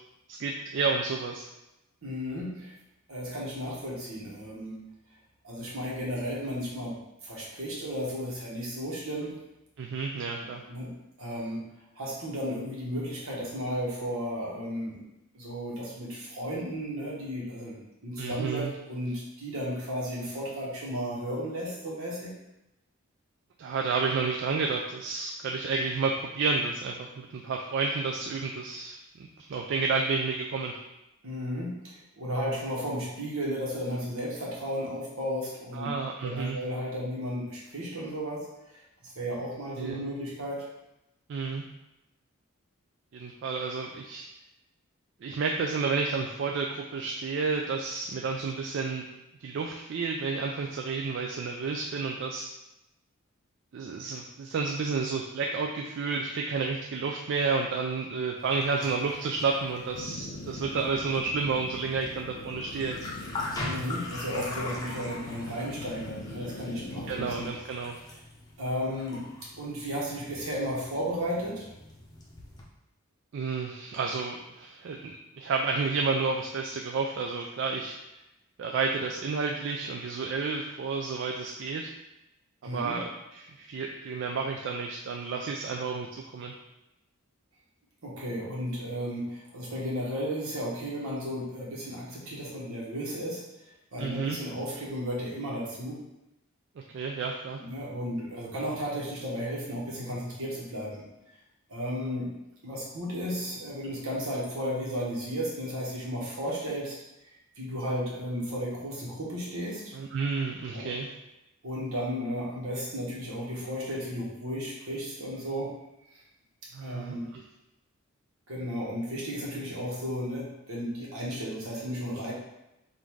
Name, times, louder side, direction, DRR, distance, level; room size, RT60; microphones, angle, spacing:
voice 1, 0.3-1.5 9.8-10.6 18.2-18.7 23.6-30.8 35.7-36.6 39.8-40.0 41.3-41.6 43.1-44.3 45.2-49.1 49.4-52.5 53.7-63.0 66.9-68.0 73.3-78.0 78.6-81.9 82.7-86.5 94.0-94.4 96.8-97.6 109.9-111.1 116.7-117.4, right 4 dB, 55° right, 1 dB, 0.3 m, -31 dB
voice 2, 2.0-2.8 3.1-4.8 5.4-6.9 7.2-9.3 10.7-10.9 11.2-11.6 11.9-15.0 15.3-22.3 31.2-35.9 36.2-38.5 38.7-40.7 63.5-67.5 68.6-71.7 82.6-83.0 88.0-93.4 93.9-96.0 97.5-101.0 101.7-102.3 102.6-107.0 107.6-109.9 110.7-110.9 111.6-115.7 116.1-116.2 116.6-117.3 118.5-122.3, equal, 75° right, -4 dB, 1.3 m, -34 dB
sound 1, 58.4-72.6, left 2 dB, 20° left, 0.7 m, -42 dB
sound 2, 59.9-67.5, left 2 dB, 55° left, 0.4 m, -42 dB
3.7 x 2.6 x 4.6 m, 0.92 s
head